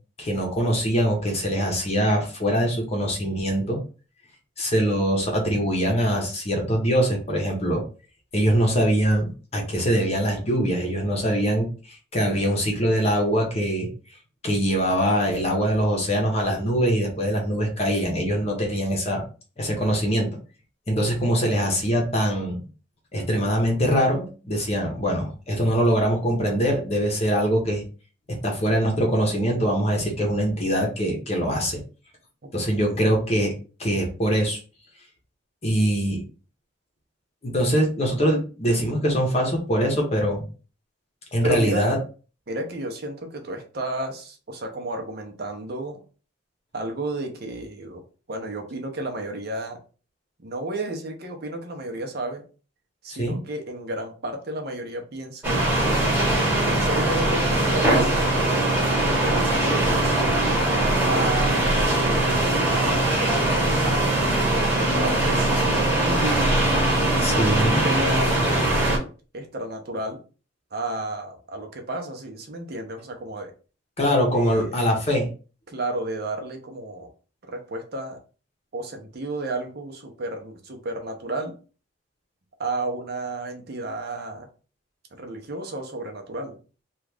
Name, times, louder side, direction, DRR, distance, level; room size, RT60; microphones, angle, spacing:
voice 1, 0.2-3.8 4.6-7.8 8.3-13.9 14.4-19.2 19.6-20.3 20.9-22.6 23.1-27.8 28.3-31.8 32.5-33.5 33.8-34.6 35.6-36.2 37.4-40.5 41.3-42.0 53.2-53.4 67.2-67.8 74.0-75.3, equal, 30° left, 1 dB, 0.8 m, -23 dB
voice 2, 41.4-41.9 42.5-46.0 46.7-49.8 50.4-52.4 53.0-56.1 56.6-58.3 59.0-60.4 61.0-61.8 62.5-64.3 64.5-66.5 67.4-68.6 69.3-70.2 70.7-73.5 74.3-74.8 75.7-77.1 77.5-78.2 78.7-81.5 82.6-84.5 85.1-86.6, right 2 dB, 50° right, 3 dB, 0.7 m, -32 dB
sound 1, 55.4-69.0, right 1 dB, 10° right, 1.1 m, -21 dB
3.0 x 2.4 x 3.4 m, 0.35 s
head